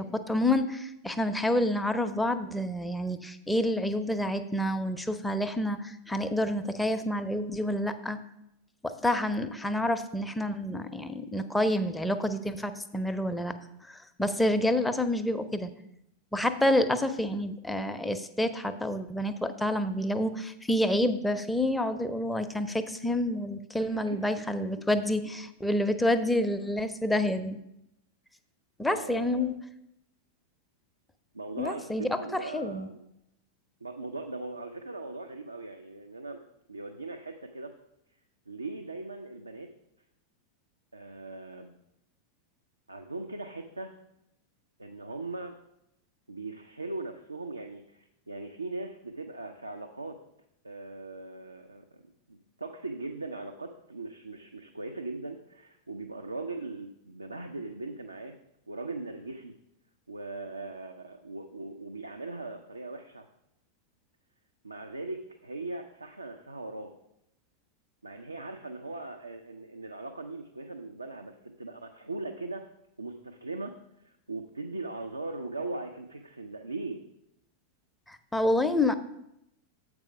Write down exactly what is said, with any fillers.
العلاقات عمومًا إحنا بنحاول نعرّف بعض آه، يعني إيه العيوب بتاعتنا، ونشوف هل إحنا هنقدر نتكيّف مع العيوب دي والّا لأ، وقتها هن هنعرف إن إحنا ن يعني نقيّم العلاقة دي تنفع تستمر والّا لأ. بس الرجالة للأسف مش بيبقوا كده، وحتى للأسف يعني آآ الستات حتى أو البنات وقتها لمّا بيلاقوا في عيب فيه يقعدوا يقولوا I can fix him والكلمة البايخة اللي بتودّي اللي بتودّي الناس في داهية دي. بس يعني بس هي دي أكتر حاجة. م موضوع ده مو على فكرة ده موضوع غريب أوي يعني، لإننا بيودينا لحتّة كده. ليه دايمًا البنات آآ عندهم كده حتّة إن هُم بيسحلوا نَفْسهم، يعني يعني في ناس بتبقى في علاقات آآ toxic جدًا، علاقات مش مش مش كويسة جدًا، وبيبقى الراجل مبهدل البنت معاه، وراجل نرجسي و و و وبيعاملها بطريقة وِحشة، مع ذلك هي ساحلة نَفْسها وراه، مع إن هي عارفة إن هو إن إن العلاقة دي مش كويسة بالنسبة لها، بس بتبقى مسحولة كده ومستسلمة، وبتدّي الأعذار وجَو I can fix him ده، ليه؟ آه والله ما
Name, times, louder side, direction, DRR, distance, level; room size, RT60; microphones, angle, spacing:
voice 1, 0.0-8.2 8.8-13.5 13.9-15.7 16.3-27.6 28.8-29.5 31.6-32.1 32.5-32.9 78.1-78.9, left 1 dB, 5° left, 8 dB, 0.5 m, -28 dB
voice 2, 23.8-24.2 28.9-29.5 31.3-33.0 33.8-36.4 36.7-37.7 38.5-39.7 40.9-41.7 42.9-44.0 44.8-45.6 46.3-50.2 50.6-52.0 52.3-58.4 58.7-59.5 60.1-63.3 64.6-66.9 68.0-72.6 73.0-77.1, right 2 dB, 80° right, 5 dB, 0.4 m, -39 dB
7.5 x 4.7 x 5.0 m, 0.83 s
figure-of-eight pair, 90°, 0 cm